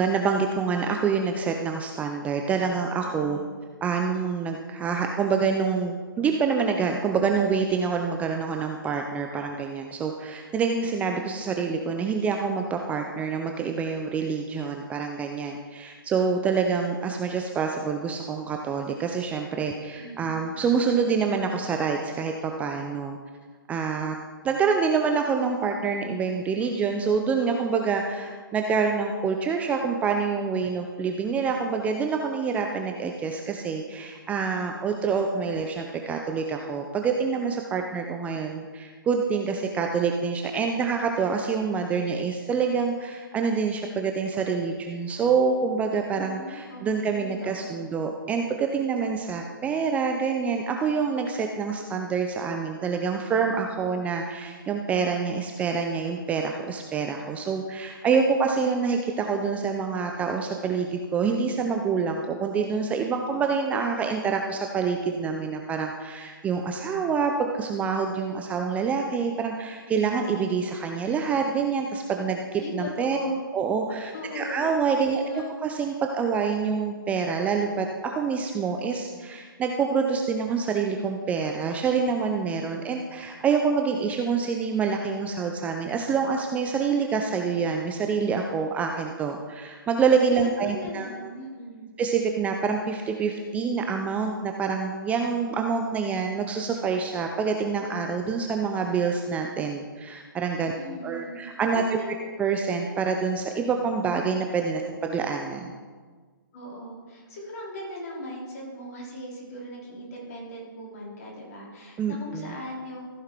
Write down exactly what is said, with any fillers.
Nabanggit mo nga na ako yung nag-set ng standard. Talagang ako, ah, nung naghaha kumbaga nung hindi pa naman nagha kumbaga nung waiting ako na magkaroon ako ng partner, parang ganyan. So, talagang sinabi ko sa sarili ko na hindi ako magpa-partner na magkaiba yung religion, parang ganyan. So, talagang as much as possible gusto kong Katolik kasi siyempre, um, sumusunod din naman ako sa rights kahit papaano. Ah, nagkaroon din naman ako ng partner na iba yung religion. So, dun nga kumbaga nagkaroon ng culture shock kung paano yung way of living nila. Kumbaga dun ako nahihirapan nag-adjust kasi, ah, all throughout my life siyempre Catholic ako. Pagdating naman sa partner ko ngayon, good thing kasi Catholic din siya and nakakatuwa kasi yung mother niya is talagang ano din siya pagdating sa religion. So, kumbaga parang dun kami nagkasundo and pagdating naman sa pera, ganyan, ako yung nag-set ng standard sa amin. Talagang firm ako na yung pera niya is pera niya, yung pera ko is pera ko. So, ayoko kasi yung nakikita ko dun sa mga tao sa paligid ko, hindi sa magulang ko, kundi dun sa ibang kumbaga yung nakaka-interact ko sa paligid namin na parang yung asawa, pagka sumahod yung asawang lalaki, parang kailangan ibigay sa kanya lahat, ganyan. Tapos 'pag nag-keep Ay ng pera totoo, oo, totoo. nag-aaway, ganyan. Ayoko Oo, kasing pag-awayin yung pera lalo pa't ako mismo is nagpo-produce din ako ng sarili kong pera, siya rin naman meron and ayoko maging issue kung sino yung malaki yung sahod sa'min as long as may sarili ka, sa'yo yan, may sarili ako, akin 'to. Maglalagay lang tayo talaga ng naman, mm. specific na parang fifty fifty na amount na parang yang amount na yan magsu-suffice siya pagdating ng araw dun sa mga bills natin, parang gano'n or another Mm. thirty percent para dun sa iba pang bagay na puwede nating paglaanan. Oo. Siguro ang ganda ng mindset mo kasi siguro naging independent woman ka, 'di ba? Na kung Mm. saan yung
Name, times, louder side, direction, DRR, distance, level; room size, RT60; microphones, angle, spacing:
voice 1, 0.0-3.4 3.8-23.2 23.7-24.2 24.4-73.2 73.5-75.2 75.6-91.3 92.0-100.8 101.0-102.0 102.4-105.7 112.0-112.6, right 5 dB, 10° right, 3 dB, 0.5 m, -26 dB
voice 2, 3.0-3.5 20.0-20.6 46.1-47.7 58.1-58.7 72.6-73.4 74.1-74.7 75.1-75.5 90.4-91.9 100.8-101.5 101.8-102.2 106.5-113.0, left 1 dB, 45° left, -3 dB, 3.4 m, -39 dB
14.5 x 5.7 x 4.5 m, 1.5 s
hypercardioid pair, 140°, 12 cm